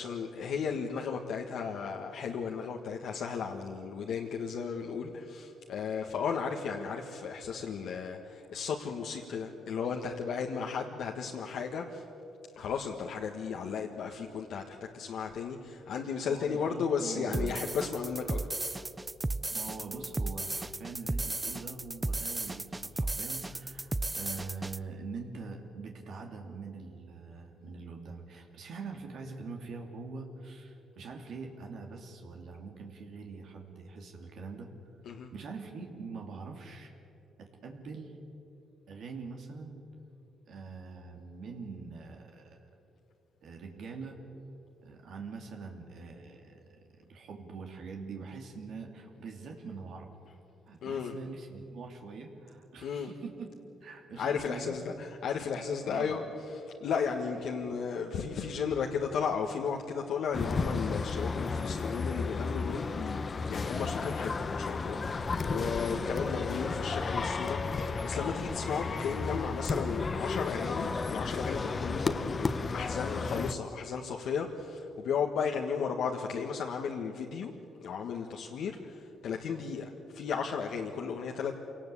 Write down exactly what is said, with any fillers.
عشان هي النغمة بتاعتها حلوة، النغمة بتاعتها سهلة على الودان كده زي ما بنقول. آه، فاه انا عارف يعني عارف احساس ال- السطو الموسيقي ده، اللي هو انت هتبقى قاعد مع حد هتسمع حاجة خلاص انت الحاجة دي علقت بقى فيك وانت هتحتاج تسمعها تاني. عندي مثال تاني برضه بس يعني احب اسمع منك اكتر. ما هو بص، هو حرفيا اللي انت بتقوله ده هو ده اللي بيحصل حرفيا. آه ان انت بتتعدم من ال- من اللي قدامك. بس في حاجه على فكره عايز اكلمك فيها، وهو مش عارف ليه انا بس، ولا ممكن في غيري حد يحس بالكلام ده. مهم. مش عارف ليه ما بعرفش اتقبل اغاني مثلا آه من آه رجاله عن مثلا آه، الحب والحاجات دي. بحس انها بالذات من العرب، بحس انها مم. نفسي دموع شويه. مم. مش عارف عارف ليه الاحساس ده، بس. عارف الاحساس ده، ايوه. اه. لا يعني يمكن آه، في في جنرا كده طلع او في نوع كده طالع اللي هم الشباب الفلسطينيين اللي بيغنوا دول. يعني هم شاطرين جدا ما شاء الله، وكمان مرغوبين في الشكل والصوره. بس لما تيجي تسمعهم تلاقي مجمع مثلا عشر اغاني، ال عشر اغاني كلهم احزان خالصه، احزان صافيه، وبيقعد بقى يغنيهم ورا بعض. فتلاقيه مثلا عامل فيديو او عامل تصوير ثلاثين دقيقه فيه عشر اغاني، كل اغنيه ثلاث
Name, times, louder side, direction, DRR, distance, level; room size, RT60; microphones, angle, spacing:
voice 1, 0.0-12.0 12.6-18.4 35.0-35.3 50.8-51.1 52.8-53.1 54.2-56.2 56.5-72.4 72.7-77.5 77.8-81.5, left 6 dB, 75° left, 0 dB, 1.6 m, -34 dB
voice 2, 16.3-17.6 19.5-34.7 35.3-36.9 37.4-38.2 38.9-39.8 40.5-42.7 43.4-44.2 44.8-46.6 46.9-50.1 50.7-53.5 53.8-54.7 55.9-56.2 57.6-57.8 65.9-66.1, right 4 dB, 70° right, 2 dB, 2.7 m, -44 dB
sound 1, 17.3-24.8, right 2 dB, 15° right, 0.6 m, -34 dB
sound 2, 60.3-73.5, left 4 dB, 35° left, 1.1 m, -33 dB
26.5 x 18.0 x 8.5 m, 2.8 s
cardioid pair, 90°, 0 cm